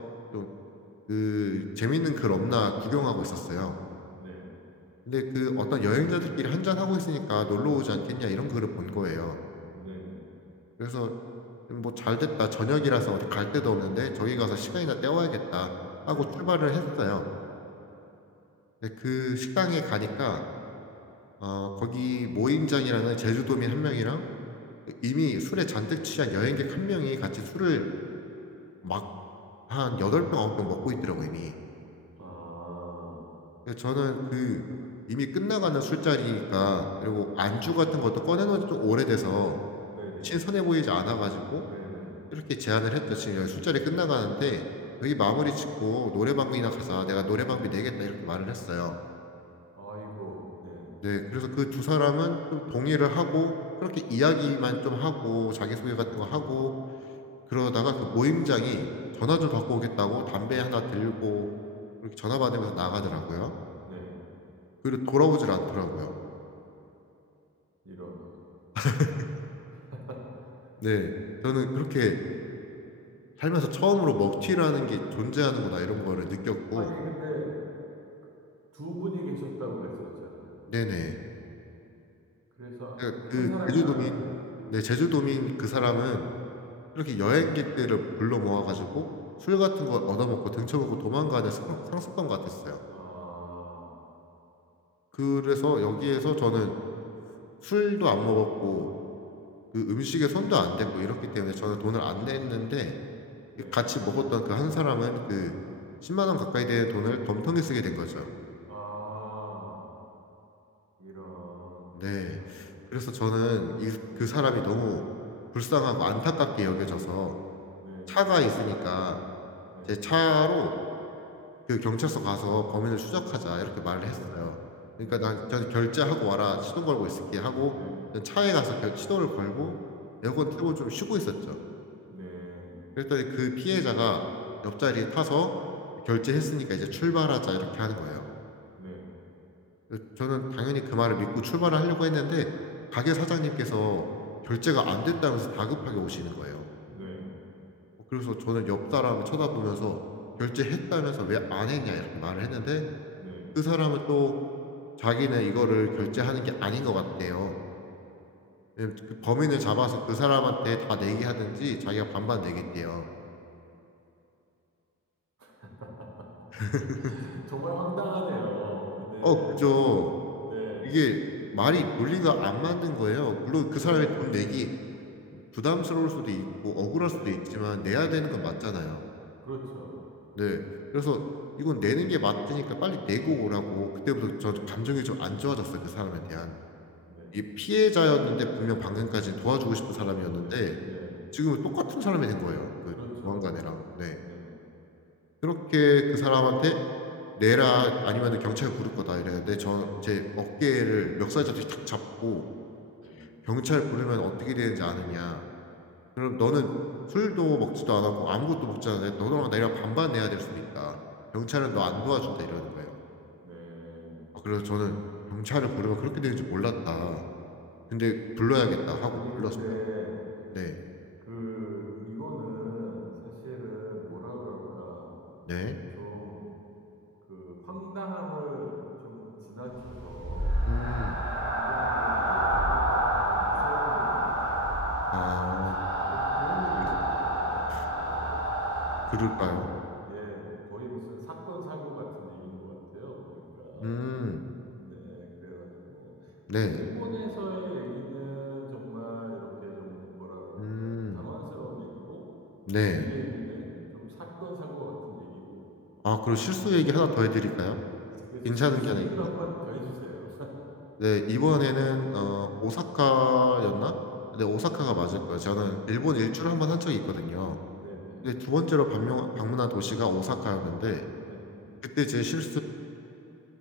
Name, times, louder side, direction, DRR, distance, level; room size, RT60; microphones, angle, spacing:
voice 1, 1.1-3.8 5.1-9.4 10.8-11.1 11.7-15.7 16.1-17.3 19.0-20.4 21.4-24.2 25.0-27.9 28.8-29.0 29.7-31.5 33.7-34.6 35.1-39.6 40.3-41.6 42.3-44.6 45.0-49.0 51.0-53.5 53.8-56.7 57.5-58.9 59.1-61.5 62.2-63.5 64.8-66.1 68.8-69.1 70.8-71.1 71.4-72.2 73.4-76.9 80.7-81.2 83.0-84.2 84.7-86.3 86.9-89.1 89.5-92.8 95.2-96.8 97.6-98.9 99.7-103.0 103.7-105.5 106.0-108.3 111.9-112.6 112.9-115.0 115.5-117.3 118.1-119.2 119.9-120.7 121.7-124.6 125.0-127.7 128.1-129.8 130.2-131.6 133.0-134.2 134.6-135.5 136.1-138.2 139.9-142.5 142.9-144.1 144.4-146.7 148.1-150.0 150.4-152.8 153.6-154.3 155.0-157.5 158.8-158.9 159.2-163.1 166.5-167.1 169.2-170.1 170.8-171.2 171.5-174.7 175.3-179.0 180.4-180.6 180.9-181.3 181.6-186.5 187.3-190.8 191.3-192.9 193.2-194.2 195.4-196.8 197.4-202.4 203.5-205.4 206.2-206.7 207.1-210.5 210.7-211.0 211.3-213.0 214.4-215.0 215.3-217.2 217.9-219.5 220.5-220.8 225.5-225.8 230.7-231.2 235.1-235.8 239.1-239.7 243.8-244.4 246.5-246.8 250.6-251.2 252.7-253.1 256.0-257.8 258.4-259.1 261.0-263.9 264.3-267.6 268.2-271.0 271.8-272.6, left 4 dB, 55° left, 9 dB, 0.4 m, -27 dB
voice 2, 4.1-4.5 9.7-10.2 16.0-16.3 32.2-33.2 39.9-40.4 41.6-42.2 49.7-50.9 55.9-56.2 63.8-64.2 67.8-68.2 69.7-70.5 76.7-77.5 78.7-80.6 82.6-84.3 92.8-93.9 101.5-101.7 103.5-103.8 108.7-109.8 111.0-111.9 112.2-112.8 114.1-114.5 117.8-118.3 119.7-120.0 124.1-124.3 125.0-125.3 127.6-127.9 130.2-130.6 132.1-132.7 138.8-139.1 146.7-147.3 153.2-153.5 165.4-166.3 167.0-169.7 170.4-171.0 173.7-174.4 177.0-177.5 178.2-178.6 179.4-180.0 184.4-184.9 187.1-187.4 190.1-191.2 192.9-193.4 194.2-194.5 199.7-199.9 203.0-203.3 211.7-212.1 213.4-214.2 219.1-220.2 221.3-225.1 225.9-226.4 227.3-228.8 229.0-230.6 231.5-234.3 235.4-235.7 236.1-238.4 239.0-244.0 244.7-246.1 246.6-252.2 252.9-255.6 258.3-260.5 262.4-262.7 266.1-266.4 267.8-268.3 271.2-271.8, right 1 dB, 80° right, -1 dB, 1.2 m, -39 dB
sound 1, 229.8-239.8, right 1 dB, 50° right, 1.4 m, -28 dB
10.5 x 7.8 x 3.1 m, 2.9 s
head